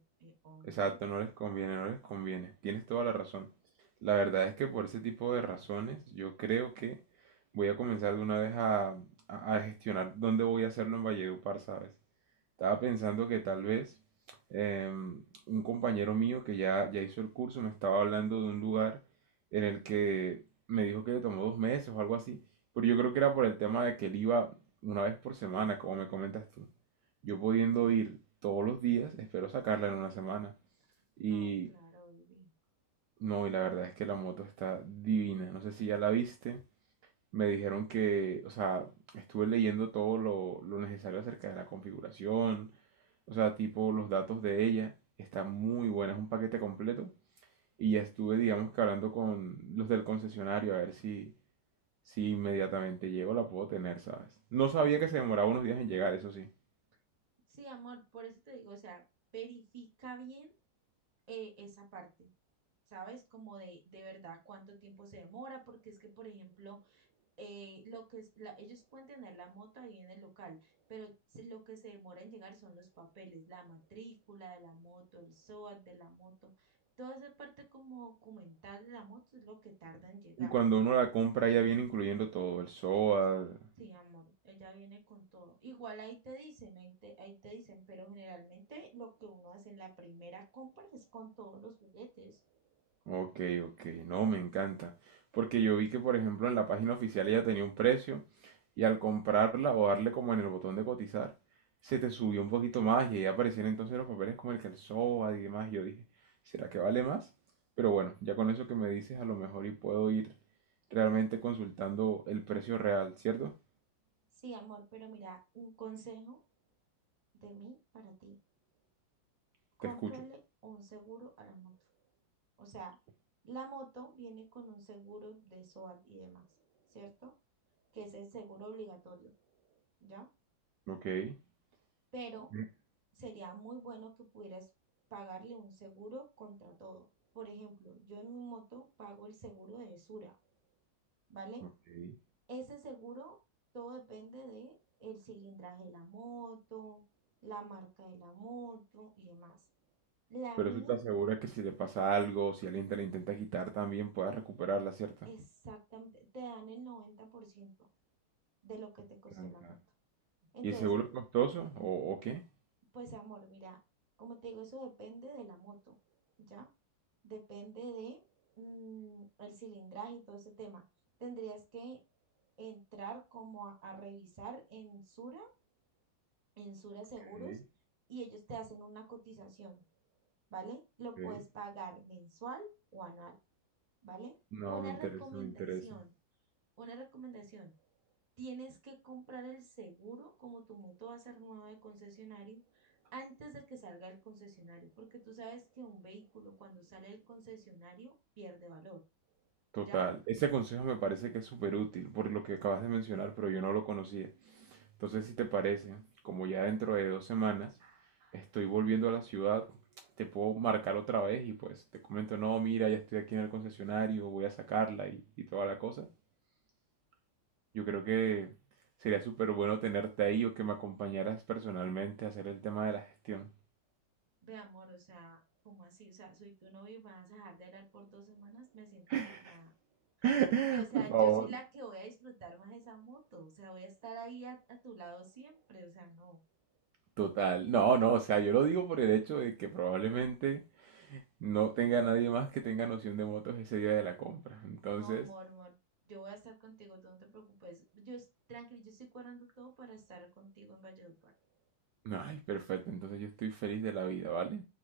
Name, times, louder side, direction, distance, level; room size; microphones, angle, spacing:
voice 1, 0.0-1.0 5.5-5.6 31.2-32.5 57.5-59.0 59.3-60.5 61.3-62.3 62.9-67.1 67.4-76.5 77.0-80.5 83.8-92.4 114.4-116.4 117.4-118.4 119.8-121.7 122.6-123.0 123.4-126.4 126.9-127.3 127.9-129.3 130.0-130.3 132.1-132.5 133.1-134.7 135.1-137.0 137.3-140.3 141.3-141.7 142.5-143.4 143.7-147.0 147.4-149.6 150.3-151.0 155.2-157.7 158.6-159.8 160.5-160.9 162.9-163.8 164.2-165.9 166.4-166.7 167.2-168.2 168.6-170.8 171.2-172.0 172.6-175.5 176.6-177.6 178.1-179.8 180.5-183.3 184.0-184.4 184.7-186.1 186.8-187.7 188.4-199.0 199.8-200.0 224.4-225.4 225.6-229.7 230.7-234.6 234.8-236.4 244.9-245.7 246.1-251.3, right 4 dB, 30° right, 0.8 m, -48 dB
voice 2, 0.6-3.5 4.0-7.0 7.5-11.9 12.6-13.9 14.5-19.0 19.5-20.4 20.7-22.4 22.8-24.5 24.8-26.7 27.2-28.2 28.4-30.5 31.2-31.7 33.2-36.6 37.3-38.9 39.1-42.7 43.3-44.9 45.2-47.1 47.8-51.3 52.1-54.2 54.5-56.5 80.4-83.6 93.1-101.3 101.8-105.9 106.5-107.3 107.8-110.3 110.9-113.5 130.9-131.3 132.5-132.6 141.9-142.1 150.6-155.1 159.4-159.7 160.6-161.0 161.3-162.4 177.4-177.6 181.2-181.4 184.6-185.0 185.3-185.8 199.7-204.3 204.6-207.9 208.3-209.6 210.2-211.8 212.1-216.1 217.7-218.5 219.0-223.5 229.1-229.6 230.2-231.5 237.2-245.3 252.0-254.6, right 8 dB, 75° right, 1.1 m, -33 dB
3.9 x 2.5 x 4.7 m
omnidirectional pair, 2.1 m